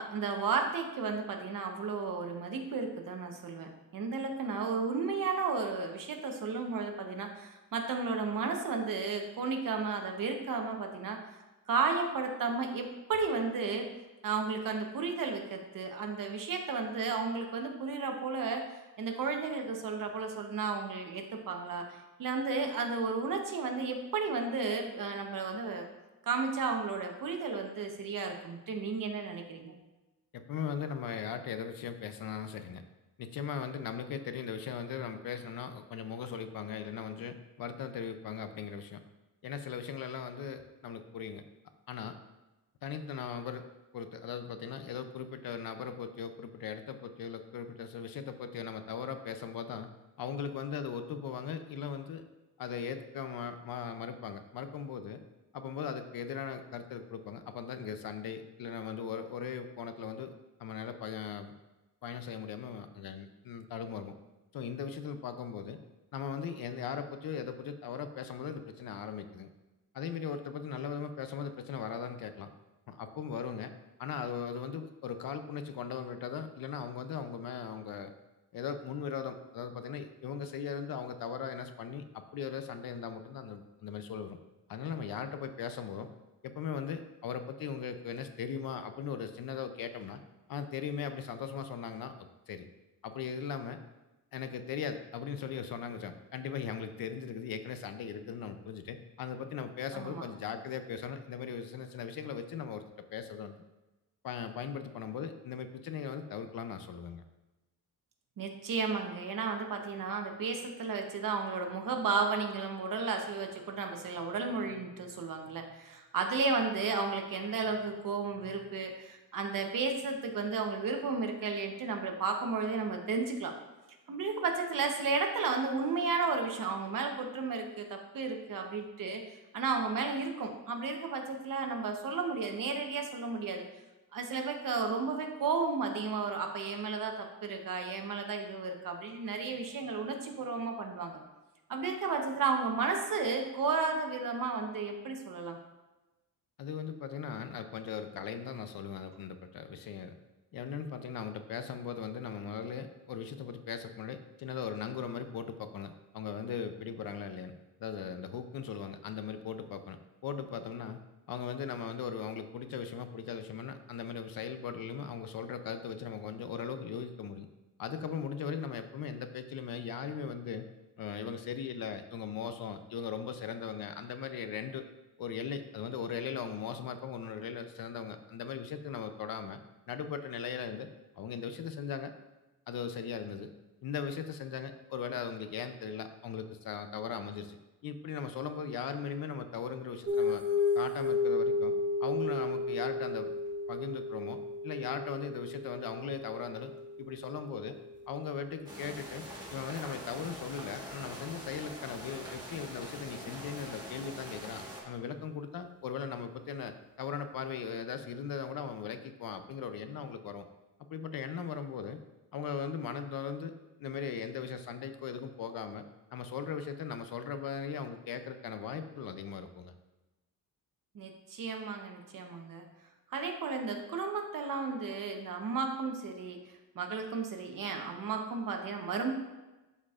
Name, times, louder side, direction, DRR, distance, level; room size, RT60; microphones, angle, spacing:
voice 1, 0.0-11.2 11.7-13.9 14.2-18.6 19.0-25.9 26.3-29.7 99.9-100.3 108.4-123.5 124.1-129.2 129.5-133.6 134.1-141.2 141.7-145.6 220.9-222.7 223.1-226.4 226.7-229.1, right 4 dB, 65° right, 4 dB, 1.0 m, -33 dB
voice 2, 30.3-32.8 33.2-39.0 39.4-41.4 41.9-42.2 42.8-43.6 43.9-49.9 50.2-52.2 52.6-55.2 55.5-60.3 60.6-61.5 62.0-64.1 64.5-65.8 66.1-69.5 69.9-72.5 72.9-73.7 74.0-78.1 78.5-84.4 84.7-86.1 86.4-90.2 90.5-92.7 93.0-93.8 94.3-102.8 103.1-103.5 104.2-107.2 146.6-150.1 150.5-161.0 161.3-167.5 167.8-170.6 171.0-174.8 175.2-179.6 179.9-180.9 181.2-182.1 182.7-183.5 183.8-187.6 187.8-190.4 190.8-191.7 192.0-193.3 193.7-196.7 197.0-197.7 198.1-199.2 199.5-210.5 210.9-212.0 212.3-213.5 213.8-215.8 216.1-219.7, left 7 dB, 70° left, 9 dB, 0.6 m, -39 dB
sound 1, 190.1-199.0, left 3 dB, 30° right, 0.7 m, -33 dB
sound 2, 198.7-204.8, right 1 dB, 10° right, 1.4 m, -44 dB
12.0 x 4.3 x 2.5 m, 1.1 s
wide cardioid pair, 155°, 36 cm